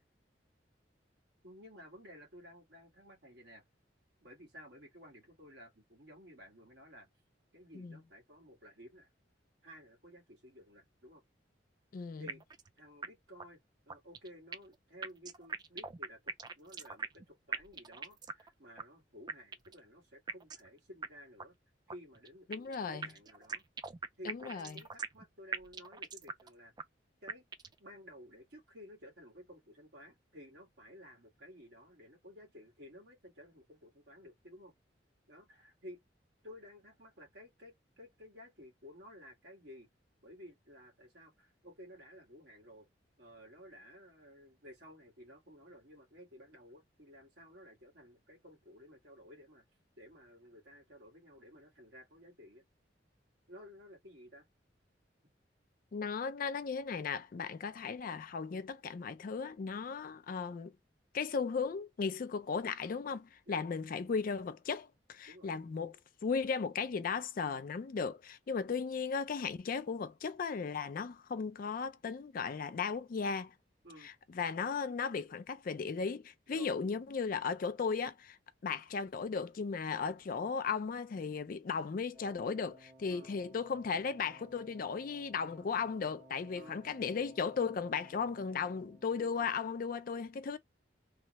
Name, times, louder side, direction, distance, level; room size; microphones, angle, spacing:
voice 1, 1.4-3.6 4.2-7.1 7.5-9.1 9.6-11.2 12.2-12.4 12.8-13.6 13.9-21.6 21.9-23.6 24.2-26.7 27.2-27.4 27.8-34.7 35.3-36.0 36.4-39.9 40.2-42.9 43.2-49.6 50.0-52.6 53.5-54.5 63.5-63.7 65.3-65.5 73.8-74.1 76.5-76.7 83.1-83.3 86.5-86.8 89.2-89.5, equal, 65° right, 1.6 m, -54 dB
voice 2, 11.9-12.2 22.5-23.1 24.2-24.7 55.9-60.7 61.1-66.0 66.2-73.5 74.0-78.4 78.6-90.6, left 5 dB, 50° left, 0.4 m, -36 dB
sound 1, 12.3-12.7 13.0-13.1 13.4-13.5 13.9-14.8 15.0-17.3 17.5-18.5 18.8-18.9 19.3-19.8 20.3-20.7 21.0-21.1 21.4-21.5 21.9-22.8 23.0-25.3 25.5-26.5 26.8-26.9 27.3-27.8, right 4 dB, 25° right, 0.3 m, -41 dB
Wind instrument woodwind instrument, 82.1-89.4, right 1 dB, 40° right, 1.0 m, -59 dB
3.2 x 2.0 x 2.8 m
head